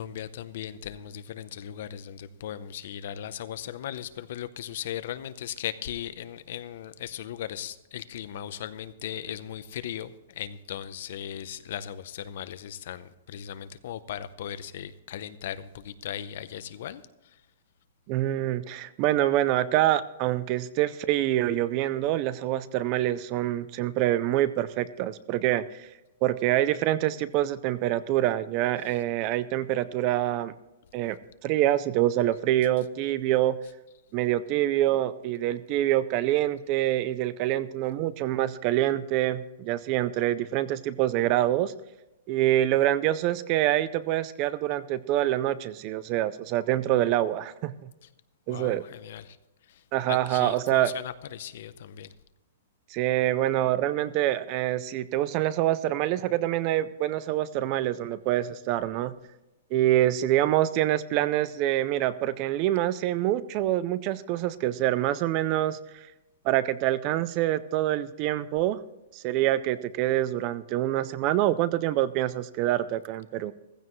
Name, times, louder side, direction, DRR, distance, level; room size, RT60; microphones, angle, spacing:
voice 1, 0.0-17.4 48.0-48.1 48.5-49.4 49.7-52.1, left 10 dB, 50° left, 14 dB, 0.7 m, -38 dB
voice 2, 18.1-25.9 26.2-30.5 30.9-31.2 31.4-33.6 34.1-41.7 42.3-47.9 48.5-48.8 49.9-50.9 52.9-59.1 59.7-65.8 66.5-68.8 69.1-73.5, right 13 dB, 25° right, 17 dB, 0.4 m, -26 dB
15.5 x 15.0 x 3.1 m, 0.98 s
hypercardioid pair, 175°, 0 cm